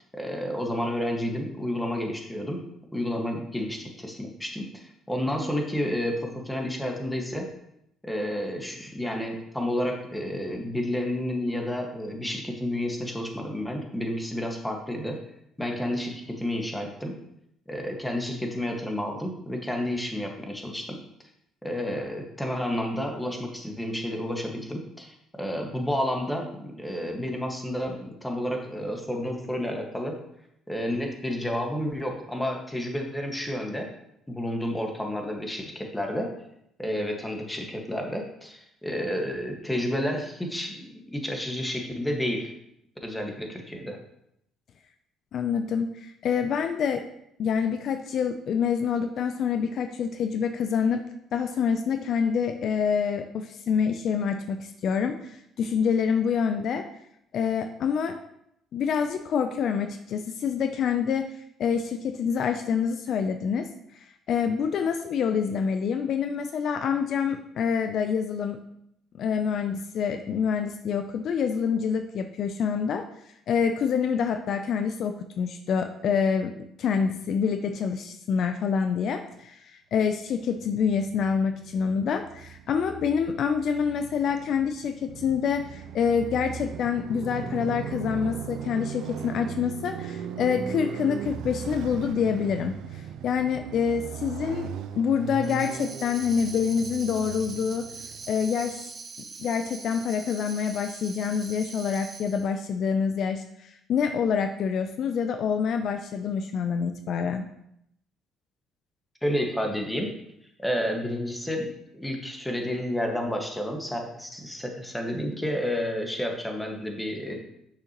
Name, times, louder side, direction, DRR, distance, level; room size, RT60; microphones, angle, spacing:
voice 1, 0.0-2.6 2.9-7.5 8.0-15.2 15.6-17.1 17.7-21.0 21.6-30.2 30.7-33.9 34.3-36.3 36.8-42.5 43.0-44.0 109.2-110.1 110.6-117.4, left 1 dB, 10° left, 2 dB, 1.6 m, -30 dB
voice 2, 45.3-47.0 47.4-51.0 51.3-56.8 57.3-58.2 58.7-61.3 61.6-63.7 64.3-68.6 69.2-73.0 73.5-76.5 76.8-97.9 98.3-98.9 99.4-107.5, left 6 dB, 60° left, 8 dB, 0.5 m, -26 dB
Motorcycle, 80.4-98.6, right 8 dB, 75° right, 0.6 m, -38 dB
Tambourine, 95.4-102.5, right 4 dB, 40° right, 1.0 m, -42 dB
8.4 x 6.5 x 3.0 m, 0.76 s
supercardioid pair, 80°, 0 cm